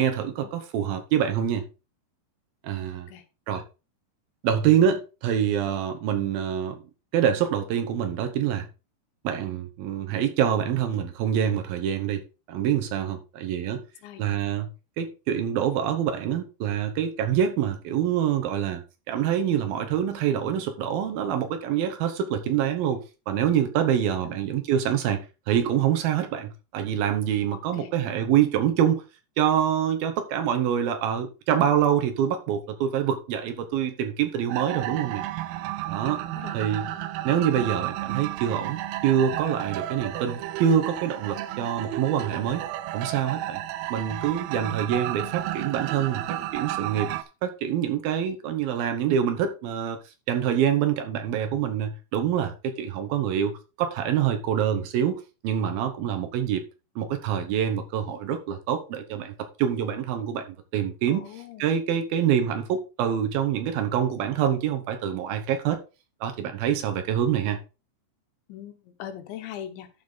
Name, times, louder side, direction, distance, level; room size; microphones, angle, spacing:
voice 1, 0.0-1.7 2.6-3.1 3.5-3.6 4.4-6.8 7.1-8.7 9.2-13.8 14.2-14.7 15.0-23.0 23.3-29.0 29.4-35.2 35.9-36.2 36.5-36.9 37.2-42.6 42.9-43.6 43.9-47.1 47.4-50.0 50.3-56.6 57.0-61.3 61.6-65.8 66.2-67.6, right 9 dB, 70° right, 2.5 m, -26 dB
voice 2, 2.9-3.2 14.0-14.4 24.2-24.4 27.5-27.9 36.3-36.6 61.1-61.7 68.5-69.9, left 10 dB, 80° left, 3.5 m, -41 dB
sound 1, 34.5-47.2, right 14 dB, 90° right, 2.3 m, -32 dB
12.0 x 5.6 x 4.0 m
omnidirectional pair, 5.3 m